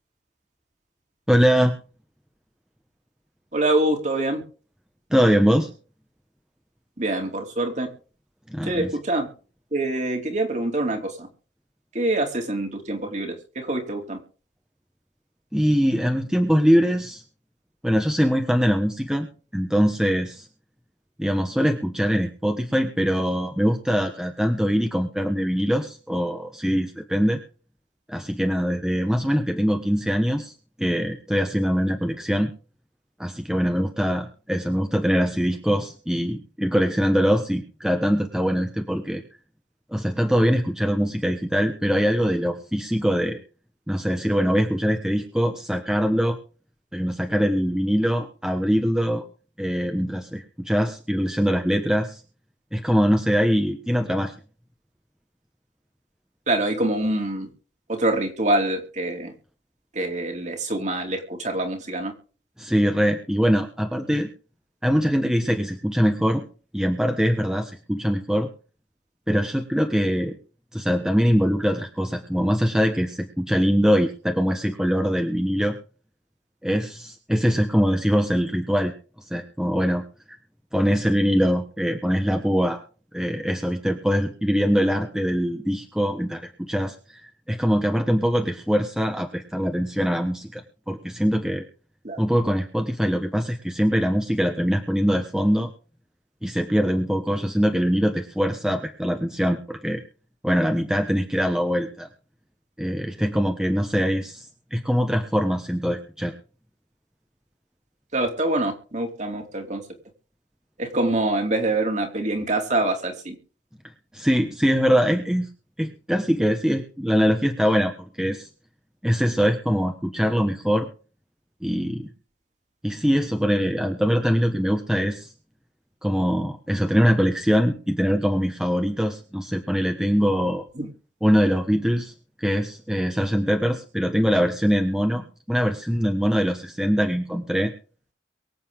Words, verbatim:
Hola, Hola, Augusto, ¿bien? ¿todo bien vos? Bien, por suerte. Ah, Che, buenísimo. escuchá, eh, quería preguntar una cosa. ¿Qué haces en tus tiempos libres? ¿Qué hobbies te gustan? Y en mis tiempos libres, bueno, yo soy muy fan de la música, entonces, digamos, suelo escuchar en Spotify, pero me gusta cada tanto ir y comprarme vinilos o C Ds, depende. Así que nada, desde más o menos que tengo quince años que estoy haciéndome una colección. Así que bueno, me gusta eso, me gusta tener así discos y ir coleccionándolos y cada tanto está bueno, ¿viste? Porque o sea, está todo bien escuchar música digital, pero hay algo de lo físico de, no sé, decir, bueno, voy a escuchar este disco, sacarlo, por ejemplo, sacar el vinilo, abrirlo, eh, mientras escuchás, ir leyendo las letras. Es como, no sé, ahí tiene otra magia. Claro, hay como un otro ritual que, que le suma al escuchar la música, ¿no? Sí, re. Y bueno, aparte, hay mucha gente que dice que se escucha mejor, y en parte es verdad, se escucha mejor, pero yo creo que, o sea, también involucra otras cosas, como más allá de que se escucha lindo y está como ese color del vinilo. Es, es eso, es como decís vos, el ritual. O sea, es como, bueno, pones el vinilo, eh, pones la púa, eh, eso, ¿viste? Podés ir viendo el arte del disco mientras lo escuchás. Es como que aparte un poco te fuerza a prestarle atención a la música, porque siento que un Claro. poco con Spotify lo que pasa es que siempre la música la terminás poniendo de fondo y se pierde un poco. Yo siento que el vinilo te fuerza a prestarle atención, porque, bueno, la mitad tenés que dar la vuelta. Eh, ¿viste? Es como que, no sé, es, es como otra forma, siento, de escuchar. Claro, está bueno, me gusta, me gusta el concepto. Es como en vez de ver una peli en casa, vas al cine. Sí, sí, es verdad. Es, es- es casi que sí, es- la analogía está buena porque es, es eso, es como escucharlo mejor y, y sí, eso, por el, al tomar también lo que me gusta es como eso, tener una colección y tener como mis favoritos. No sé, ponele, tengo uno de los Beatles que es eh, sergeant Pepper's, pero tengo la versión en mono, una versión en mono de los sesenta que encontré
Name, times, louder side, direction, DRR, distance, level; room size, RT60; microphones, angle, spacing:
voice 1, 1.3-1.7 5.1-5.7 8.5-8.9 15.5-17.2 17.8-19.3 19.5-20.5 21.2-27.4 28.1-30.5 30.8-32.5 33.2-39.2 39.9-43.4 43.9-46.4 46.9-49.2 49.6-52.2 52.7-54.3 62.6-64.3 64.8-66.4 66.7-68.5 69.3-70.4 70.7-75.8 76.6-78.9 79.3-80.0 80.3-80.4 80.7-82.8 83.1-91.6 92.2-95.7 96.4-100.0 100.4-102.1 102.8-106.3 114.1-115.5 115.8-118.5 119.0-120.9 121.6-122.1 122.8-125.3 126.0-130.6 131.2-132.1 132.4-137.7, equal, 5° right, 4 dB, 1.4 m, -23 dB
voice 2, 3.5-4.4 7.0-7.9 8.6-9.3 9.7-11.3 11.9-14.2 56.5-57.5 57.9-59.3 59.9-62.1 92.0-92.2 108.1-109.8 110.8-113.3 130.8-130.9, right 2 dB, 40° right, 3 dB, 3.0 m, -25 dB
23.5 x 8.2 x 3.8 m, 0.38 s
head